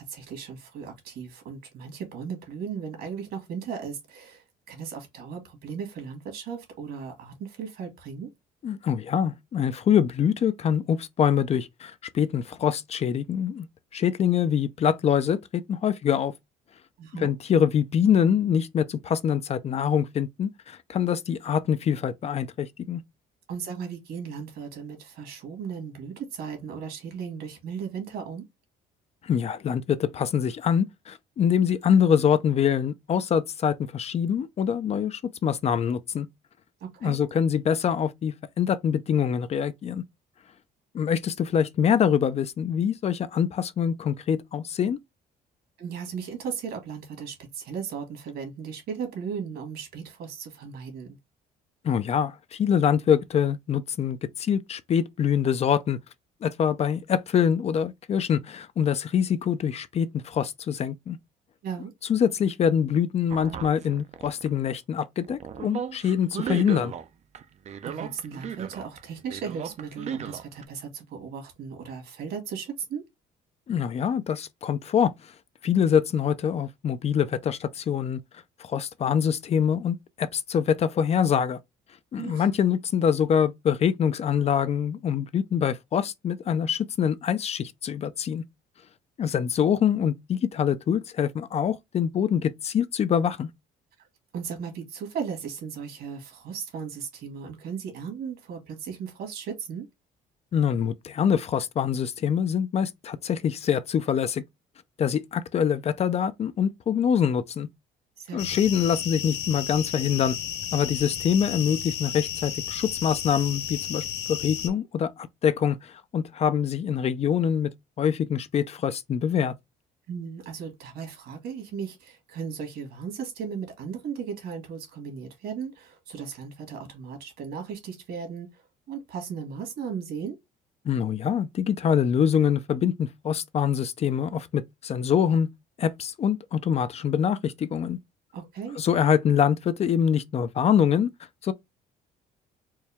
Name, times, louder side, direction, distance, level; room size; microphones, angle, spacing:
voice 1, 0.0-8.3 17.0-17.3 23.5-28.5 36.8-37.2 45.8-51.2 61.6-61.9 67.8-73.1 82.2-82.5 94.0-94.1 94.3-99.9 108.2-108.6 120.1-130.3 138.3-138.8, right 6 dB, 70° right, 2.0 m, -36 dB
voice 2, 8.6-13.7 13.9-16.3 17.2-23.0 29.2-36.3 37.0-40.0 40.9-45.0 51.8-56.0 56.4-61.2 62.1-66.9 73.7-75.3 75.6-78.2 78.6-81.6 82.1-88.4 89.2-93.5 100.5-104.4 105.0-107.7 108.3-110.4 110.7-117.7 118.0-119.5 130.9-135.5 135.8-138.0 138.8-141.1 141.4-141.5, left 8 dB, 40° left, 0.4 m, -25 dB
sound 1, 63.3-64.7 65.0-67.1 67.3-69.0 69.3-70.6, right 8 dB, 40° right, 0.5 m, -35 dB
sound 2, 108.4-114.7, left 9 dB, 85° left, 1.1 m, -33 dB
4.5 x 2.2 x 3.4 m
cardioid pair, 110°, 17 cm